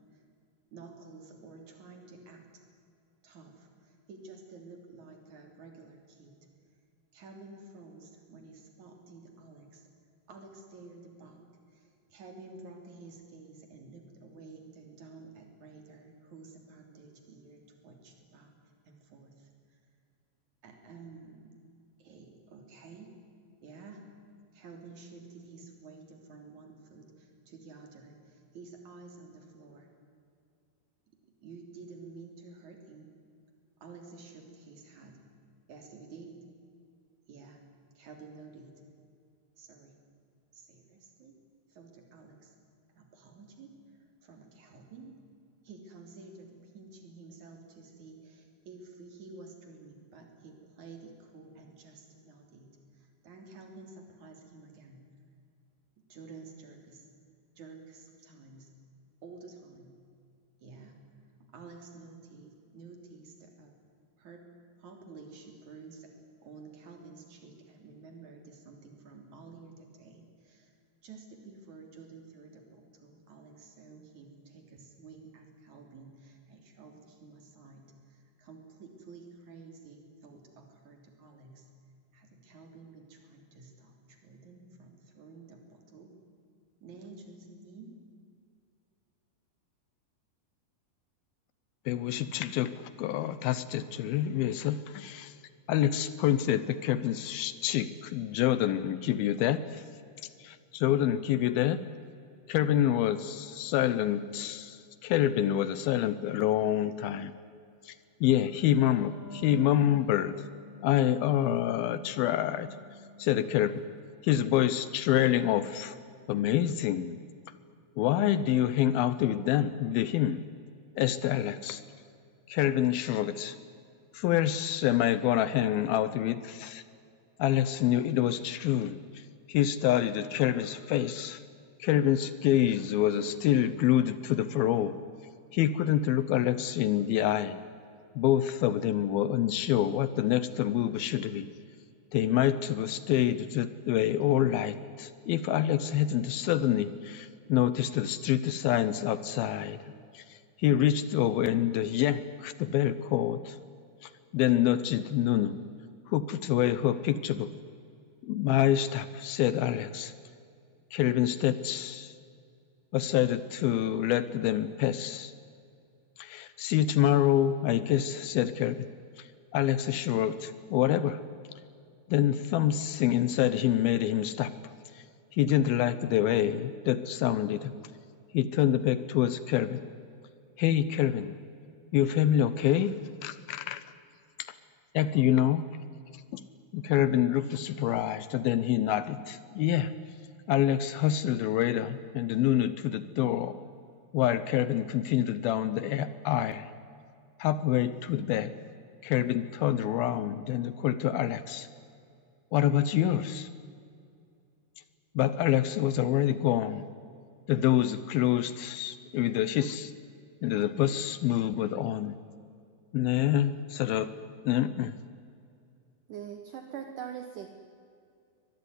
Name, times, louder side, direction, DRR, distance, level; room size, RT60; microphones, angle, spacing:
voice 1, 0.7-2.5 3.2-6.3 7.1-9.9 10.3-11.4 11.7-18.5 18.9-19.8 20.6-21.5 22.0-23.1 23.6-24.0 24.5-29.9 31.2-33.1 33.8-35.2 35.7-36.4 37.3-37.6 38.0-38.7 39.6-40.0 40.5-41.4 41.7-42.5 42.9-43.7 44.2-45.2 45.6-55.1 56.1-57.1 57.6-58.7 59.2-60.0 60.6-61.0 61.5-63.7 64.2-64.5 64.8-66.1 66.4-70.7 71.0-81.7 82.1-86.1 86.8-88.0, right 4 dB, 45° right, 3 dB, 4.3 m, -51 dB
voice 2, 91.9-95.3 95.7-99.8 100.4-101.8 102.5-107.3 107.9-108.0 108.2-110.3 110.8-112.7 113.2-113.8 114.2-116.0 116.3-117.2 118.0-120.4 121.0-121.8 122.5-123.6 124.1-126.8 127.4-129.2 129.5-131.4 131.8-135.0 135.5-137.6 138.2-141.5 142.1-149.8 150.1-153.6 154.0-155.6 156.1-157.5 158.2-160.1 160.9-162.1 162.9-165.3 166.2-168.9 169.2-169.3 169.5-171.2 172.1-174.5 174.9-175.0 175.3-177.7 178.3-179.8 180.6-181.3 181.9-183.8 184.9-185.6 186.3-186.4 186.7-189.9 190.5-193.6 194.1-196.7 197.4-198.5 199.0-201.7 202.5-203.5 205.2-206.9 207.5-209.9 210.4-212.2 212.9-214.1 214.5-214.9, left 11 dB, 75° left, 14 dB, 2.4 m, -27 dB
Wind instrument woodwind instrument, 108.6-113.7, left 1 dB, 15° right, 1.3 m, -48 dB
voice 3, 216.1-217.5, right 9 dB, 65° right, 7 dB, 2.3 m, -40 dB
24.0 x 20.0 x 9.8 m, 2.4 s
omnidirectional pair, 4.8 m